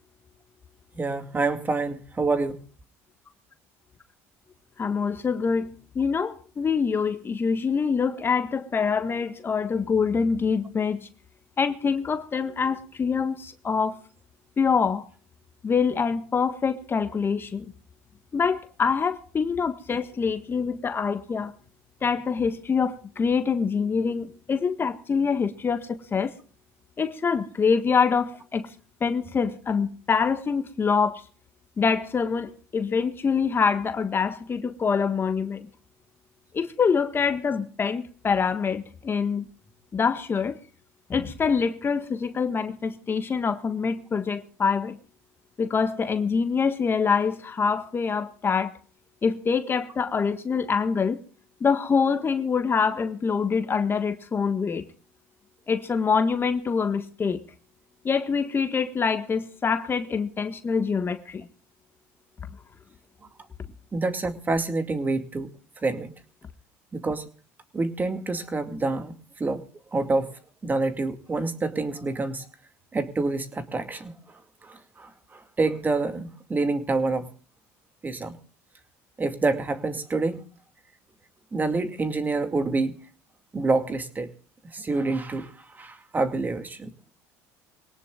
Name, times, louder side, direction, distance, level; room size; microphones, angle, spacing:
voice 1, 0.9-2.6 63.9-65.5 65.8-66.1 66.9-67.3 67.7-69.6 69.9-70.4 70.6-72.4 72.9-74.1 74.6-77.3 78.0-78.4 79.2-80.4 81.5-82.9 83.5-84.3 84.7-85.5 85.8-86.9, right 3 dB, 25° right, 2.3 m, -27 dB
voice 2, 4.8-5.7 5.9-11.0 11.6-13.9 14.6-15.0 15.6-17.7 18.3-21.5 22.0-26.3 27.0-28.7 29.0-31.2 31.8-35.6 36.5-39.5 39.9-40.6 41.1-45.0 45.6-48.8 49.2-51.2 51.6-54.8 55.7-57.4 58.0-61.5, left 5 dB, 30° left, 1.6 m, -25 dB
23.5 x 18.0 x 2.4 m
hypercardioid pair, 80°, 7 cm